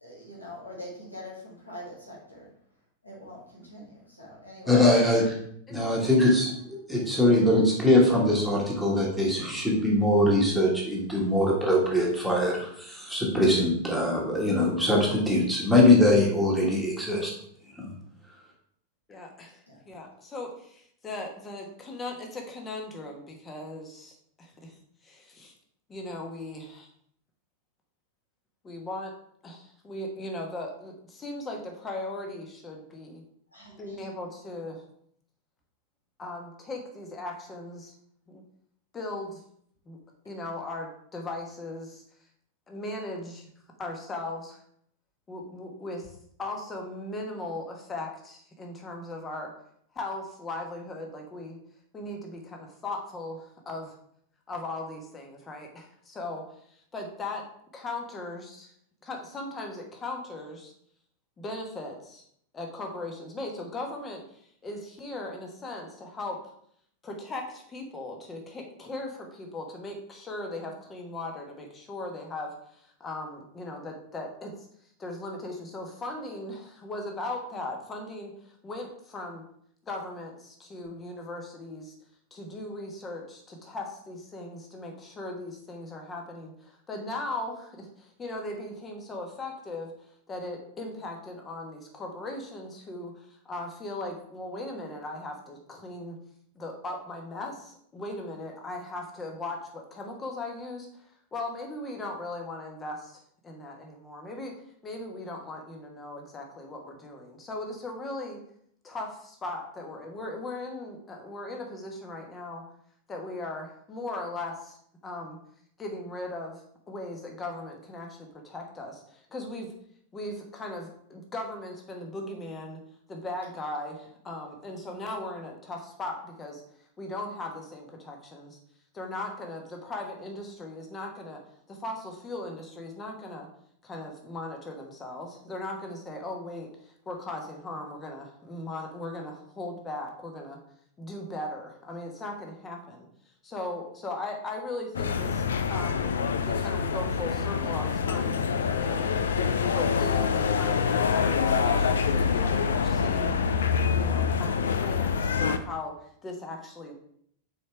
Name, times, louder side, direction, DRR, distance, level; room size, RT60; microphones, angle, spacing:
voice 1, 0.0-2.5 3.0-3.9 4.2-4.9 19.7-19.8 33.5-34.0, left 1 dB, 80° left, -4 dB, 2.1 m, -42 dB
voice 2, 4.7-5.3 5.7-17.3 17.7-17.9, left 1 dB, ahead, -4 dB, 1.7 m, -22 dB
voice 3, 5.7-6.0 19.1-24.8 25.0-25.5 25.9-26.9 28.6-29.1 29.4-33.2 33.8-34.8 36.2-37.9 38.3-38.4 38.9-39.4 39.9-40.0 40.2-42.0 42.7-43.5 43.8-44.6 45.3-46.1 46.4-49.5 49.9-51.6 51.9-53.9 54.5-56.4 56.7-57.4 57.7-58.7 59.0-60.7 61.4-62.2 62.5-66.4 67.0-74.5 75.0-79.4 79.8-81.9 82.3-89.9 90.3-96.2 96.5-101.0 101.3-103.1 103.4-104.5 104.8-108.4 108.8-112.6 113.1-114.8 115.0-115.4 115.8-116.6 116.9-119.7 120.1-122.8 123.1-126.6 127.0-128.6 128.9-131.4 131.7-133.5 133.8-140.6 141.0-143.1 143.4-146.1 146.5-148.4 148.8-153.4 153.9-156.9, left 2 dB, 20° left, 2 dB, 1.3 m, -38 dB
sound 1, 144.9-155.6, left 6 dB, 65° left, 0.4 m, -26 dB
6.3 x 4.4 x 3.4 m, 0.67 s
figure-of-eight pair, 90°, 0 cm